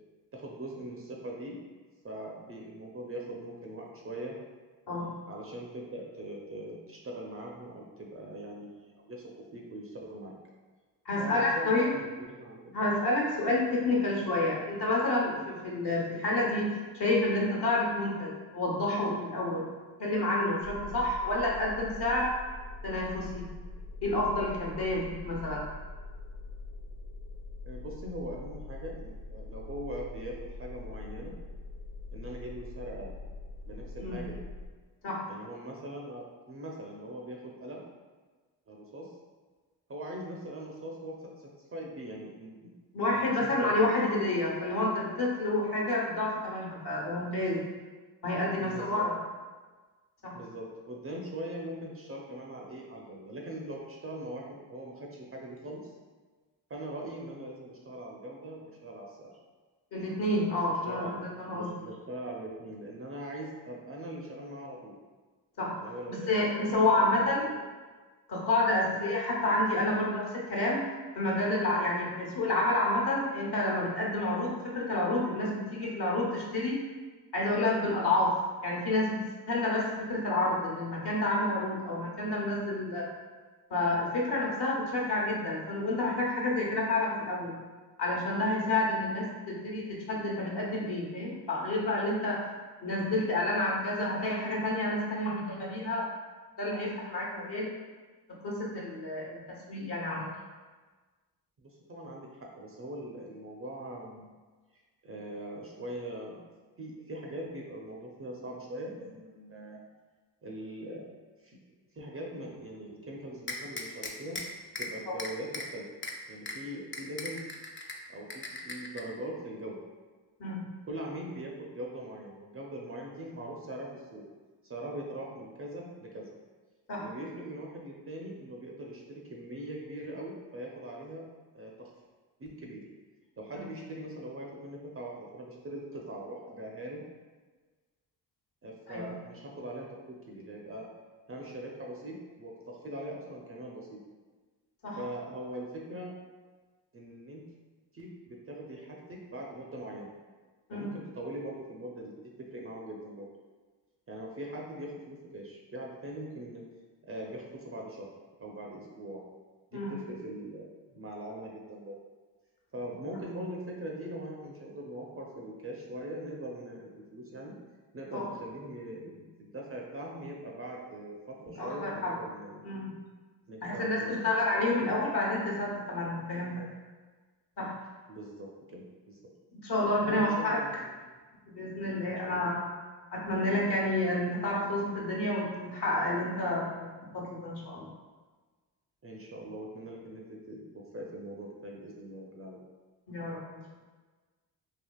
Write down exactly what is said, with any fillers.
تاخد جزء من الثقة دي، فالموضوع بياخد ممكن وقت شوية اه. علشان تبدأ ت- ت- تشتغل معاهم، أو تبقى يعني أو يثقوا فيك ويشتغلوا معاك. فهي هسألك فعلا طيب، مرتبطة عن كده. هسألك سؤال تكنيكال شوية. انت مثلا في في ال- في الحالة دي شايف ان انت تعرض منتج توضحه الأول وتتكلم عنه بشكل صح، ولا تقدم سعر تنافسي؟ ايه الأفضل كبداية ليك مثلا؟ آه، بصي، هو أهم حاجة ال- لو هو بياخد حاجة معينة إن أنا أجيب له سعر أقل بنفس امم. الحاجة دي. صح. يعني هو مثلا مثلا هو بياخد قلم رصاص، هو عايز نفس القلم الرصاص، هو ساتسفايد بيه يعني، م- واحد مبسوط مثلا عليه بيه. واحد هدية، فاللي هو انت اديت له حاجة بضعف ثمنها، فده ممتاز وهيأدي نفس بالظبط. الغرض. صح. بالظبط، قدام شويه ممكن تشتغل كمان على ايه، على الجوده. لكن لو بتشتغل مع واحد هو ما خدش الحاجه دي خالص، فانا رايي ان انا لازم بشتغل على الجوده وبشتغل على السعر. الاتنين، مش اه، بشتغل انا على ده اللي انا ب- قصدي. بشتغل على الاثنين، لان انا عايز ابقى انا اللي شغال معاه على طول. صح. فهو لو بس شاف بس هو الجوده عامة موجوده. كقاعدة أساسية حتى عندي أنا برضو نفس الكلام. في مجال الع... يعني في سوق العمل عامة، أنت لما بتقدم عروض، فكرة العروض الناس بتيجي في العروض تشتري، عايزة أقول لك بالأضعاف. يعني في ناس بتستنى بس فكرة العرض، إن المكان ده عامل عروض أو المكان ده منزل، فالفكرة نفسها بتشجع جدا. ف... وأنت محتاج حاجة زي كده فعلا في الأول، علشان ده هيساعد إن الناس تبتدي تتشد أنت بتقدم إيه، فاهم؟ فغير بقى اللي أنت نزلت إعلان عن كذا هتلاقي حاجة تانية ناس تانية مهتمة بيها، ده اللي هيفتح معاك مجال في قصة ال- التسويق يعني عامة. بص، طبعا عندك حق، بس هو ال- الموضوع آه شويه، في في حاجات بيبقى الموضوع فيها صعب شويه، لان ال... في في حاجات ما يعني الكيميكالز مثلا اللي بنشتغل فيها تبقى بجودات مختلفة. يعني في في ليفلز، او في في درجات للجودة. مم. كل عميل بياخد جودة معينة، والجودة المعينة دي معروف سعرها في السوق. سعرها بيتراوح من كذا لكذا. صح. اللي بيفرق من واحد للتاني انه بيقدر يشتري كمية كبيرة قوي فياخد عليها آه، تخفيض كبير. لو حد مم. بيشتري مثلا، لو هو ياخد مني قطعة واحدة، فانا بشتري القطعة واروح ابيعها له، ايوه. فمش هاخد عليها تخفيض كبير، هيبقى هامش الربح بسيط والتخفيض عليها اصلا كمان بسيط. صح. فهو الفكره ان انت بتاخدي حاجتك بعد مده معينه، مم. فممكن تطولي برضو في المده دي دي بتفرق معاهم جدا برضو. يعني في حد بياخد فلوسه كاش، في حد تاني ممكن آه، بياخد فلوسه بعد شهر او بعد اسبوع. دي مم. بتفرق في ال- مع العملاء جدا برضو. فممكن برضو الفكرة دي لو احنا مش هنقدر نوفر في الكاش شوية، نقدر ن... في الفلوس يعني، نقدر اه. نخليهم ي... الدفع بتاعهم يبقى بعد فترة شوية، متأخر حبة. فنقدر ن... مم. بحيث ندفع الناس فلوس تشتغل كاش عليهم بسيطة. الأول بعدين تسدد ثمنهم، فهمتك. صح. بالظبط كده، بالظبط. إن شاء الله ربنا فأنا شايف إن يوفقك. بإذن إن الله. شاء الله. أنا أتمنى لك يعني إن أنت تعرف تظبط الدنيا وت- وتحقق اللي أنت بتخطط له ده إن شاء الله. إن شاء الله، وأتمنى لك إن أنت توفقي في الموضوع بتاعك بإذن الله رب العالمين. يا رب إن شاء الله.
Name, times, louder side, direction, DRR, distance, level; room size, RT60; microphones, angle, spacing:
voice 1, 0.3-1.6 2.0-4.4 5.3-10.3 11.2-12.9 27.6-31.3 32.1-33.2 33.7-34.4 35.3-37.8 38.7-39.1 39.9-42.7 43.1-43.9 48.5-49.0 50.3-55.9 56.7-59.3 60.5-61.2 61.5-65.0 65.8-67.4 68.8-69.0 101.6-104.3 104.7-106.4 106.8-109.8 110.4-111.1 111.4-111.6 111.9-114.4 114.8-115.9 116.3-117.5 118.1-119.8 120.8-124.2 124.6-126.3 127.0-131.2 131.5-131.9 132.4-132.8 133.4-137.0 138.6-140.9 141.3-144.0 145.0-146.1 146.9-147.4 147.9-150.1 150.7-153.3 154.1-156.6 157.1-158.1 158.4-159.2 159.7-160.7 160.9-161.9 162.7-167.6 167.9-172.6 173.5-174.4 174.7-175.0 178.1-179.3 180.0-180.9 182.2-182.6 189.0-192.6, right 1 dB, 30° right, -1 dB, 0.5 m, -41 dB
voice 2, 11.0-11.9 12.7-16.7 16.9-19.7 20.0-22.3 22.8-23.5 24.0-25.6 34.0-34.2 35.0-35.2 42.9-47.6 48.2-49.1 50.2-50.3 59.9-61.7 65.6-65.7 66.1-67.5 68.3-70.8 71.1-76.8 77.3-78.3 78.6-79.2 79.5-83.0 83.7-87.5 88.0-92.4 92.8-96.1 96.6-97.7 98.4-100.3 115.1-115.2 120.4-120.6 126.9-127.0 138.9-139.1 144.8-145.0 150.7-150.9 159.7-159.9 168.1-168.2 171.6-172.1 172.6-172.9 173.6-176.6 177.6-177.7 179.6-180.6 181.5-182.7 183.1-186.9 187.1-187.8 193.1-193.6, left 2 dB, 55° left, -4 dB, 1.0 m, -29 dB
sound 1, 20.6-34.7, left 3 dB, 85° left, 0.9 m, -43 dB
sound 2, 113.5-114.4 114.7-114.9 115.2-115.6 116.0-116.1 116.5-116.6 116.9-117.9 118.3-119.0, left 3 dB, 25° left, 0.4 m, -37 dB
3.5 x 2.4 x 2.2 m, 1.3 s
supercardioid pair, 50°, 48 cm